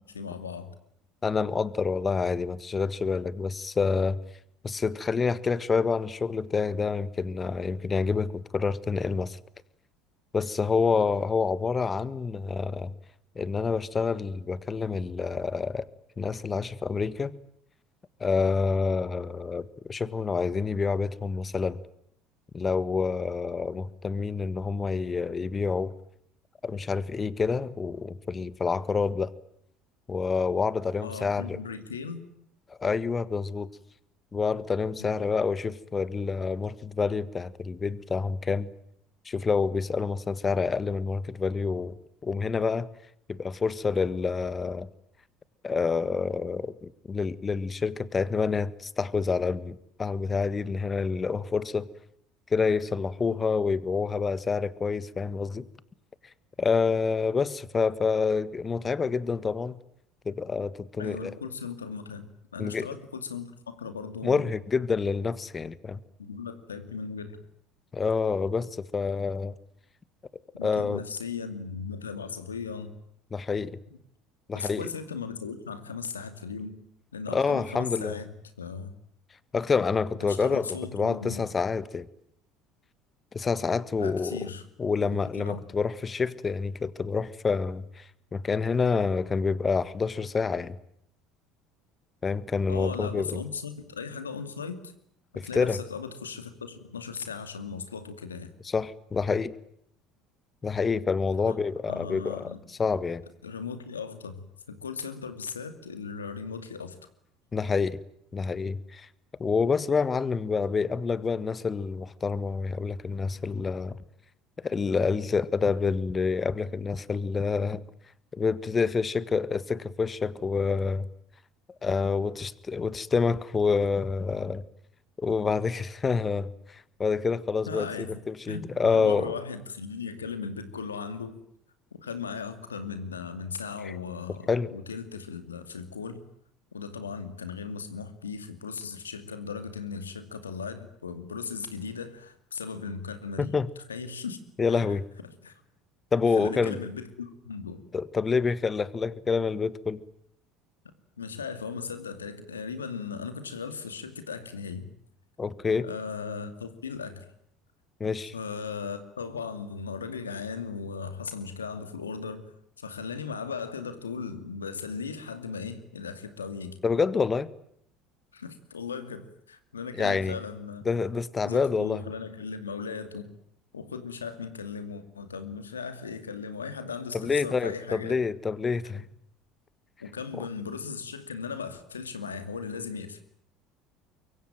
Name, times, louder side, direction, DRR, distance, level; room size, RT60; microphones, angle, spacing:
voice 1, 0.1-0.7 31.0-32.2 35.0-35.2 61.0-64.5 66.2-67.4 70.6-72.9 73.9-74.0 74.5-76.8 77.1-78.9 80.3-81.5 84.0-84.6 85.1-85.6 92.7-94.9 95.3-98.5 101.5-101.6 101.9-102.6 103.4-107.0 127.7-128.1 128.5-131.4 131.9-136.2 136.7-143.5 143.9-144.4 144.7-144.9 145.4-145.6 146.4-147.8 151.2-154.9 155.8-157.3 158.3-162.5 162.8-166.8 168.3-170.9 171.4-173.3 173.7-178.2 180.0-183.2, left 5 dB, 90° left, 10 dB, 2.4 m, -37 dB
voice 2, 1.2-4.2 4.6-9.4 10.3-12.9 13.3-15.9 16.2-17.4 18.2-21.8 22.5-25.9 26.6-29.3 30.1-31.6 32.7-33.7 34.3-38.7 39.2-42.9 43.3-44.9 45.6-51.9 52.5-55.7 56.6-59.8 60.2-61.3 62.6-62.9 64.2-66.0 67.9-69.5 70.6-71.0 73.3-73.8 74.5-74.8 77.3-78.2 79.5-82.1 83.3-84.5 84.8-90.7 92.2-93.4 95.3-95.8 98.6-99.5 100.6-102.5 102.8-103.2 107.5-108.0 108.3-109.1 109.4-113.9 114.6-117.8 118.3-121.1 121.8-124.6 125.2-129.3 133.8-133.9 134.5-134.7 143.4-143.7 144.6-145.0 146.1-146.8 147.9-150.0 155.4-155.9 158.0-158.3 166.8-167.5 169.9-170.4 170.8-172.0 177.1-179.1 180.4-180.5, left 5 dB, 30° left, 17 dB, 1.6 m, -27 dB
25.0 x 23.5 x 9.1 m, 0.70 s
hypercardioid pair, 70°, 0 cm